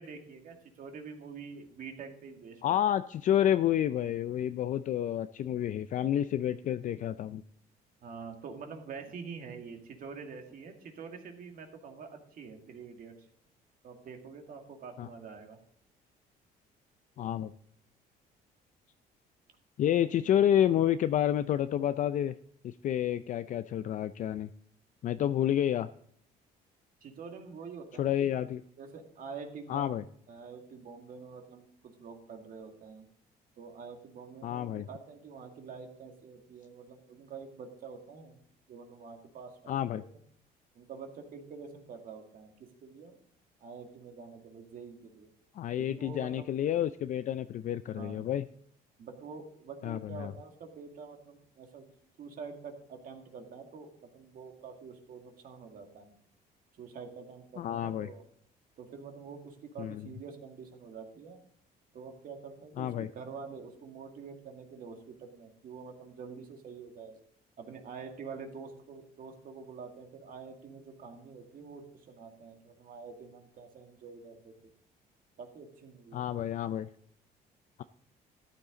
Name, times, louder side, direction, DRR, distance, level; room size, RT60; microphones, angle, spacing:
voice 1, 0.0-2.8 8.0-13.3 13.8-15.6 27.0-28.3 28.8-30.0 30.3-33.1 33.6-38.4 38.7-40.0 40.8-43.2 43.6-45.3 45.8-46.5 47.9-48.3 49.0-51.9 52.2-56.1 56.8-58.2 58.8-61.4 61.9-67.2 67.6-74.5 75.4-76.5, right 5 dB, 55° right, 4 dB, 2.2 m, -46 dB
voice 2, 2.6-7.4 15.0-15.1 17.2-17.5 19.8-22.3 22.6-24.5 25.0-25.9 28.0-28.6 29.7-30.0 34.4-34.8 39.7-40.0 45.6-48.5 49.8-50.3 57.6-58.1 59.8-60.0 62.8-63.1 76.1-76.9, left 11 dB, 50° left, 12 dB, 0.4 m, -29 dB
13.5 x 9.9 x 3.9 m, 0.65 s
cardioid pair, 110°, 17 cm